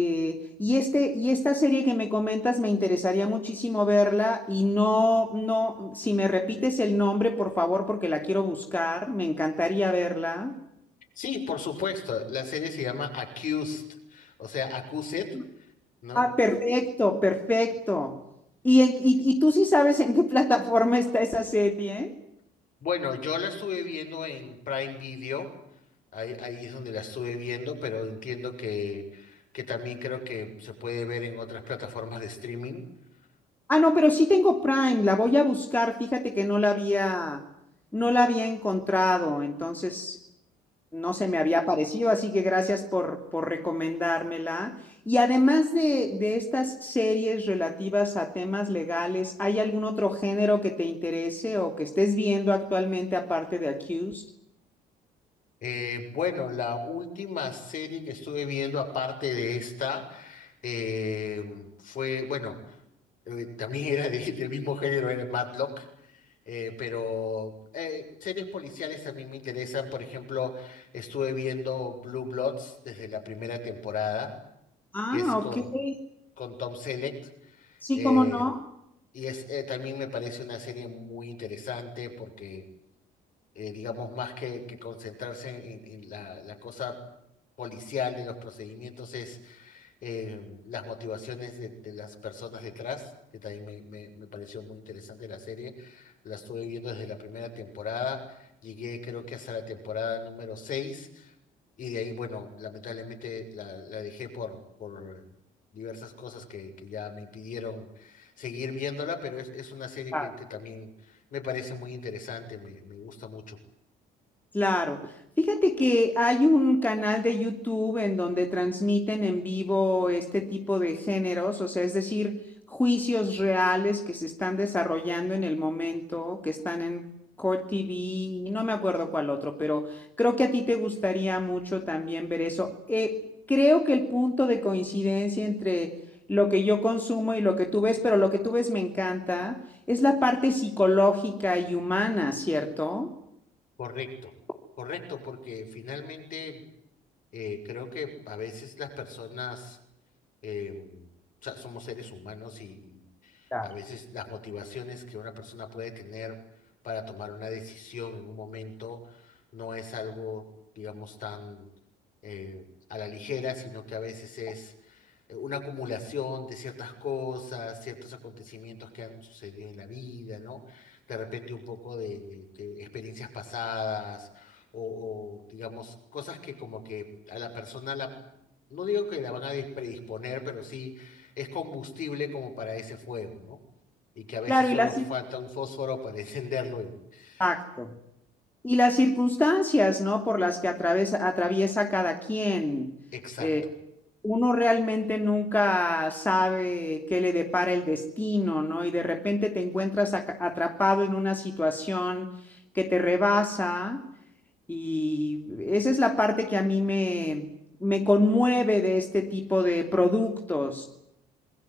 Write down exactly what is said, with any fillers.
Eh, y, este, y esta serie que me comentas me interesaría muchísimo verla y no, no, si me repites el nombre, por favor, porque la quiero buscar, me encantaría verla. Sí, por supuesto. La serie se llama Accused, o sea, Accused, Ah, ¿no? perfecto, perfecto. ¿Y, en- y, y tú sí sabes en qué plataforma está esa serie? Bueno, yo la estuve viendo en Prime Video, ahí, ahí es donde la estuve viendo, pero entiendo que, que también creo que se puede ver en otras plataformas de streaming. Ah, no, pero sí tengo Prime, la voy a buscar, fíjate que no la había, no la había encontrado, entonces no se me había aparecido, así que gracias por, por recomendármela. Y además de, de estas series relativas a temas legales, ¿hay algún otro género que te interese o que estés viendo actualmente aparte de Accused? Eh, bueno, la última serie que estuve viendo, aparte de esta, eh, fue, bueno, eh, también era de- del mismo género, era Matlock, eh, pero eh, series policiales también me interesan. Por ejemplo, estuve viendo Blue Bloods desde la primera temporada, que es Ah, ok. con, con Tom Selleck. Sí, cómo eh, no. y es, eh, también me parece una serie muy interesante porque eh, digamos, más que, que concentrarse en, en la, la cosa policial de los procedimientos, es eh, las motivaciones de, de las personas detrás, que también me, me- me pareció muy interesante la serie. La estuve viendo desde la primera temporada, llegué creo que hasta la temporada número seis y de ahí, bueno, lamentablemente la, la dejé por, por diversas cosas que, que ya me impidieron seguir viéndola, pero es, es una serie que, que también me parece muy interesante, me, me gusta mucho. Claro. Fíjate que hay un canal de YouTube en donde transmiten en vivo este tipo de géneros, o sea, es decir, juicios reales que se están desarrollando en el momento, que están en Court T V, y no me acuerdo cuál otro, pero creo que a ti te gustaría mucho también ver eso. Eh, creo que el punto de coincidencia entre lo que yo consumo y lo que tú ves, pero lo que tú ves me encanta, es la parte psicológica y humana, ¿cierto? Correcto, correcto, porque finalmente eh, creo que a veces las personas, eh, o sea, somos seres humanos y a veces las motivaciones que una persona puede tener para tomar una decisión en un momento no es algo, digamos, tan eh, a la ligera, sino que a veces es eh, una acumulación de ciertas cosas, ciertos acontecimientos que han sucedido en la vida, ¿no? De repente un poco de, de- de experiencias pasadas o, o, digamos, cosas que como que a la persona la, no digo que la van a predisponer, pero sí es combustible como para ese fuego, ¿no? Y que a veces Claro, y solo las, falta un fósforo para encenderlo. y- exacto. Y las circunstancias, ¿no? Por las que atraviesa, atraviesa cada quien. Exacto, Eh, uno realmente nunca sabe qué le depara el destino, ¿no? Y de repente te encuentras aca- atrapado en una situación que te rebasa y esa es la parte que a mí me, me conmueve de este tipo de productos.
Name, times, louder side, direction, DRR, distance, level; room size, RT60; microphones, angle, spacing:
voice 1, 0.0-10.5 16.1-18.2 18.6-22.1 33.7-37.4 37.9-40.2 40.9-44.7 45.1-54.2 74.9-75.9 77.8-78.6 110.1-110.3 114.5-115.0 115.4-122.4 122.7-127.0 127.4-136.0 136.3-139.6 139.9-143.1 153.5-153.7 184.5-185.0 187.4-187.9 188.6-192.9 193.4-193.6 194.2-202.3 202.7-204.0 204.7-207.5 207.8-210.9, left 2 dB, 10° left, 4 dB, 3.1 m, -25 dB
voice 2, 11.2-13.8 14.1-15.3 16.0-16.3 22.8-25.5 26.1-32.8 55.6-62.8 63.3-65.9 66.1-74.3 75.1-75.7 76.4-77.1 77.5-78.4 79.1-82.6 83.6-86.9 87.6-93.1 93.4-101.3 101.8-105.2 105.7-113.6 143.8-144.3 144.8-146.6 147.3-149.8 150.4-151.1 151.4-156.3 156.8-160.4 160.8-161.7 162.2-162.6 162.9-178.1 178.7-183.6 184.2-187.4 193.1-193.5, left 6 dB, 50° left, 5 dB, 7.2 m, -35 dB
28.0 x 21.0 x 9.5 m, 0.78 s
cardioid pair, 110°, 17 cm